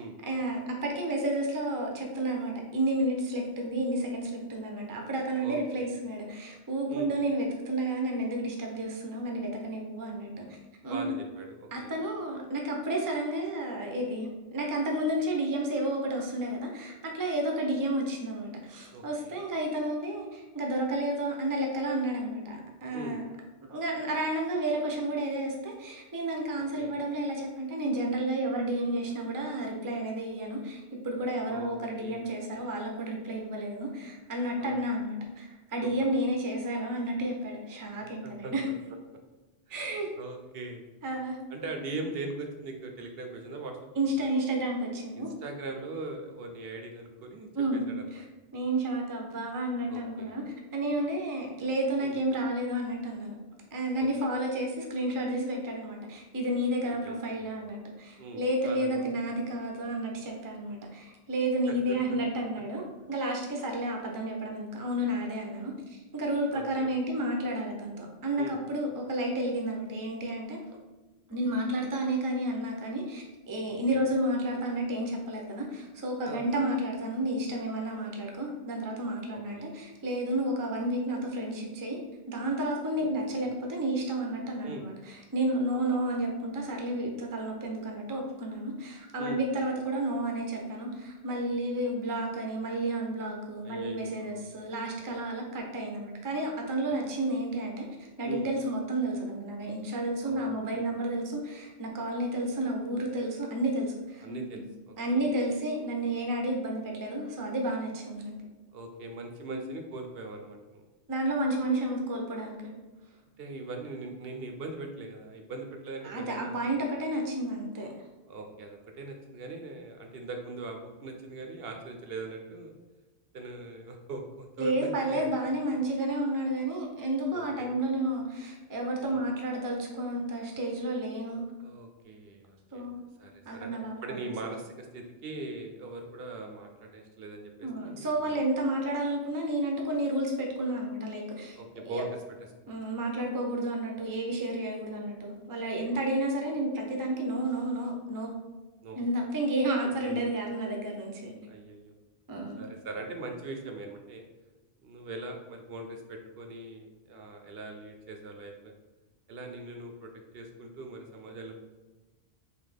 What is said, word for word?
ఆహ్, అప్పటికి మెసేజెస్‌లో చెప్తున్నాననమాట. ఇన్ని మినిట్స్ లెఫ్ట్ ఉంది, ఇన్ని సెకండ్స్ లెఫ్ట్ ఉందనమాట. అప్పుడు అతనుండి హ్మ్. రిప్లై ఇస్తున్నాడు. హ్మ్. "ఊకుండు నేను వెతుకుతున్నా కదా! నన్నెందుకు డిస్టర్బ్ చేస్తున్నావు? నన్ను వెతకనివ్వు" అన్నట్టు. బానే హ్మ్. చెప్పాడు. ఓకే. అతను నాకప్పుడే సడెన్‌గా ఏది నాకు అంతకుముందు నుంచే డీఎమ్స్ ఏవో ఒకటి వస్తుండే కదా! అట్లా ఏదో ఒక డీఎం వచ్చిందనమాట. ఓకే. వస్తే ఇంకా ఇతనుండి ఇంక దొరకలేదు అన్న లెక్కలో అన్నాడనమాట. హ్మ్. ఆహ్, ఇంగ ర్యాండమ్‌గా వేరే క్వెషన్ కూడా ఏదో ఏస్తే నేను దానికి ఆన్సర్ ఓకే. ఇవ్వడంలో ఎలా చెప్పంటే, నేను జనరల్‌గా ఎవరు డీఎం చేసినా కూడా రిప్లై అనేది ఇయ్యను. ఇప్పుడు కూడా ఎవరో ఒకరు ఓకే. డీఎం చేశారు. వాళ్ళకి కూడా రిప్లై ఇవ్వలేదు అన్నట్టు ఆ! అన్నా అనమాట. ఆ డీఎం సూపర్. నేనే చేశాను అన్నట్టు చెప్పాడు. షాక్ ఇంక నేను. ఓకే. ఆ! అంటే ఆ డీఎం దేనికొచ్చింది నీకు? టెలిగ్రామ్‌కొచ్చిందా? ఇన్‌స్టా వాట్సాప్‌కొచ్చిందా? ఇన్‌స్టాగ్రామ్‌కొచ్చింది. ఇన్‌స్టాగ్రామ్‌లో ఓ నీ ఐడీ కనుక్కొని హ్మ్. చెప్పేసాడన్నమాట. నేను షాక్ అబ్బా! అన్నట్టు ఓకే. అనుకున్నా. నేనుండి లేదు హ్మ్. నాకేం రాలేదు అన్నట్టు అన్నాను. ఆహ్, దాన్ని ఓకే. ఫాలో చేసి స్క్రీన్ షాట్ తీసి పెట్టాడనమాట. ఇది నీదే కదా యెస్. ప్రొఫైల్ అన్నట్టు. హ్మ్. లేదు ఆ! లేదు అది నాది కాదు అన్నట్టు చెప్పా అనమాట. లేదు నీదే అన్నట్టు అన్నాడు. ఇంక లాస్ట్‌కి సర్లే అబద్ధం చెప్పడం ఎందుకు, అవును నాదే అన్నాను. ఇంక రూల్ ఓకే. ప్రకారం ఏంటి మాట్లాడాలి అతనితో. అండ్ హ్మ్. నాకప్పుడు ఒక లైట్ ఎలిగిందనమాట. ఏంటి అంటే నేను మాట్లాడతా అనే కానీ అన్నా కానీ ఏ ఇన్ని ఓకే. రోజులు మాట్లాడతా అన్నట్టు ఏం చెప్పలేదు కదా! సో, ఒక ఆ! గంట మాట్లాడతాను. నీ ఇష్టం ఏమన్నా మాట్లాడుకో. దాని తర్వాత మాట్లాడను ఓకే. అంటే, లేదు నువ్వు ఒక 1 వీక్ నాతో ఫ్రెండ్‌షిప్ చెయ్యి. దాని తర్వాత కూడా నీకు ఓకే. నచ్చలేకపోతే నీ ఇష్టం అన్నట్టు హ్మ్. అన్నాడనమాట. నేను నో, నో అని చెప్పుకుంటా సర్లే వీడితో తలనొప్పి ఎందుకు అన్నట్టు ఒప్పుకున్నాను. ఆ ఒక హ్మ్. వీక్ తర్వాత కూడా నో అనే చెప్పాను. మళ్ళీ బ్లాక్ అని, మళ్ళీ అన్‌బ్లాక్, మళ్ళీ అయ్యయ్యో! మెసేజెస్ లాస్ట్‌కి అలా అలా కట్ అయిందనమాట. కానీ అతనిలో నచ్చింది ఏంటి అంటే, నా హ్మ్. డీటెయిల్స్ మొత్తం తెలుసు తనకి. నా ఇన్‌స్టా తెలుసు, నా మొబైల్ ఓకే. నంబర్ తెలుసు, నా కాలనీ తెలుసు, నా ఊరు తెలుసు, అన్నీ తెలుసు. అన్నీ తెలుసు. ఓకే. అన్నీ తెలిసి నన్ను ఏనాడు ఇబ్బంది పెట్టలేదు. సో, అది బా నచ్చింది నాకు. ఓకే. మంచి మనిషిని కోల్పోయావన్నమాట నువ్వు. దాంట్లో మంచి మనిషి ఏముంది కోల్పోవడానికి. అంటే ఇవన్నీ నిన్ నిన్ను ఇబ్బంది పెట్టలే గదా! ఇబ్బంది పెట్టలేదని అది ఆ నచ్చింది. పాయింట్ ఒక్కటే నచ్చిందంతే. ఓకే. అదొక్కటే నచ్చింది గానీ, అంటే ఇంతకు ముందు ఆ బుక్ నచ్చింది గానీ ఆచరించలేదన్నట్టు ఇతను లేదు తోడుకొచ్చి పర్లేదు బానే మంచిగానే ఉన్నాడు గానీ, ఎందుకో ఆ ఓకే. టైంలో నేను ఎవరితో హ్మ్. మాట్లాడదలుచుకోనంత స్టేజ్‌లో లేను. ఓకే. So, okay. సరే, సరే. అంటే అతనలా అప్పటి నీ ప్రవర్తించాడు. మానసిక స్థితికి ఎవరు కూడా మాట్లాడడం ఇష్టం లేదని జెప్పేసి హ్మ్. సో, అనుకున్నావు. వాళ్ళెంత మాట్లాడాలనుకున్నా నేనంటూ కొన్ని రూల్స్ పెట్టుకున్నా అనమాట. Like okay. య బౌండరీస్ పెట్టేసుకున్నావు. హ్మ్. మాట్లాడుకోకూడదు అన్నట్టు, ఏవి షేర్ చేయకూడదన్నట్టు. వాళ్ళు ఎంత ఓకే. అడిగినా సరే నేను ప్రతిదానికి no, no, no, no no. అని తప్ప ఇంకేం ఆన్సర్ ఉండేది కాదు నా దగ్గర నుంచి. అయ్యయ్యో! హ్మ్. సరే, సరే. అంటే మంచి విషయమే. అంటే నువ్వెలా మరి బౌండరీస్ పెట్టుకొని ఆహ్, ఎలా లీడ్ చేసావు లైఫ్‌ని? ఎలా నిన్ను నువ్వు ప్రొటెక్ట్ చేసుకుంటూ మరి సమాజంలో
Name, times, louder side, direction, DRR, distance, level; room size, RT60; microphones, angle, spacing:
voice 1, 0.2-10.6 10.8-11.1 11.7-23.2 23.7-38.6 39.7-40.1 41.0-41.4 44.0-45.3 47.6-48.2 48.5-50.4 50.7-53.3 53.7-70.6 71.3-82.0 82.3-104.6 105.0-108.4 109.5-109.6 111.1-112.7 116.0-117.9 124.6-131.4 132.7-133.0 133.5-134.2 137.6-141.6 141.8-142.0 142.7-148.3 148.9-151.3 152.3-152.6, right 1 dB, 25° right, 1 dB, 0.5 m, -31 dB
voice 2, 5.4-5.9 6.9-7.1 10.8-11.9 18.9-19.4 22.9-23.2 26.8-27.0 31.5-32.3 34.6-35.0 35.8-36.1 37.9-38.5 39.7-39.8 40.2-40.9 41.5-43.8 44.1-44.3 45.1-48.2 49.9-50.4 52.0-52.2 54.0-54.3 56.8-57.6 58.2-59.2 61.7-62.0 66.5-66.9 68.3-68.6 73.9-74.1 76.2-76.5 79.3-79.7 83.0-83.1 83.4-83.5 84.6-84.8 89.2-89.4 93.6-94.4 96.9-97.0 98.2-98.5 100.2-100.9 104.2-105.3 108.7-110.8 113.4-116.8 118.3-122.7 123.3-125.3 127.3-127.7 129.0-129.3 131.6-132.9 133.2-138.4 141.6-142.1 142.6-142.8 148.8-149.0 149.8-150.3 151.5-151.9 152.6-154.2 154.8-158.7 159.3-161.5, right 2 dB, 70° right, 4 dB, 0.8 m, -41 dB
4.0 x 2.7 x 3.4 m, 1.2 s
omnidirectional pair, 1.1 m